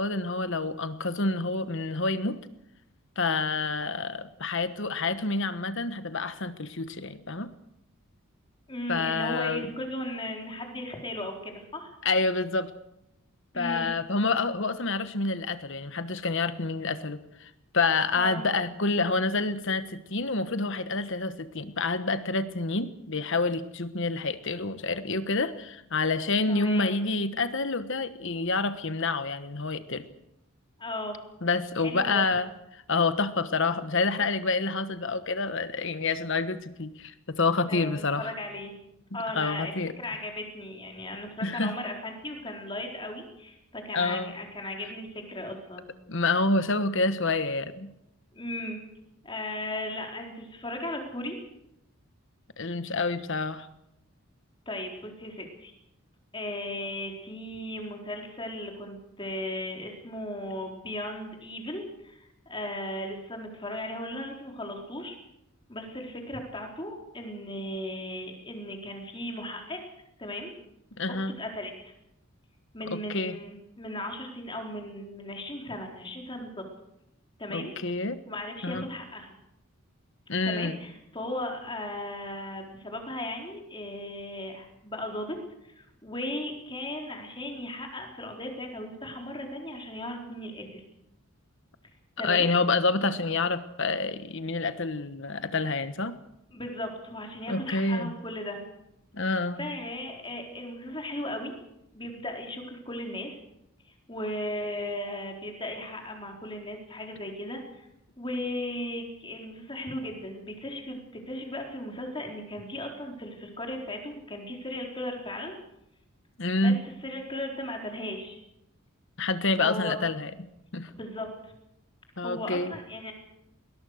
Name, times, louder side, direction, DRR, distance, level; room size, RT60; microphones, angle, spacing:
voice 1, 0.0-2.4 3.2-7.5 8.9-9.7 12.0-12.7 13.5-30.0 31.4-38.3 39.3-39.9 41.4-41.8 43.9-44.3 46.1-47.9 52.6-53.7 71.0-71.3 72.9-73.4 77.5-78.2 78.6-78.9 80.3-80.8 92.2-96.1 97.5-98.1 99.1-99.6 116.4-116.8 119.2-120.3 120.7-120.9 122.2-122.7, left 3 dB, 60° left, 12 dB, 1.3 m, -28 dB
voice 2, 8.7-11.9 13.5-13.9 18.2-18.4 26.5-27.0 30.8-31.2 31.8-32.3 37.6-38.7 39.1-45.9 48.3-48.8 49.2-51.4 54.7-55.7 56.3-65.1 65.7-69.8 70.2-70.5 71.1-71.9 72.7-76.6 77.4-77.7 78.3-79.4 80.4-85.4 85.6-90.8 92.2-92.5 96.5-98.6 99.6-101.5 101.9-103.3 104.1-107.9 108.2-115.5 116.5-116.7 117.0-118.4 119.6-120.0 120.9-121.5 122.2-123.1, left 1 dB, 25° left, 2 dB, 4.2 m, -36 dB
21.0 x 19.5 x 6.5 m, 0.83 s
head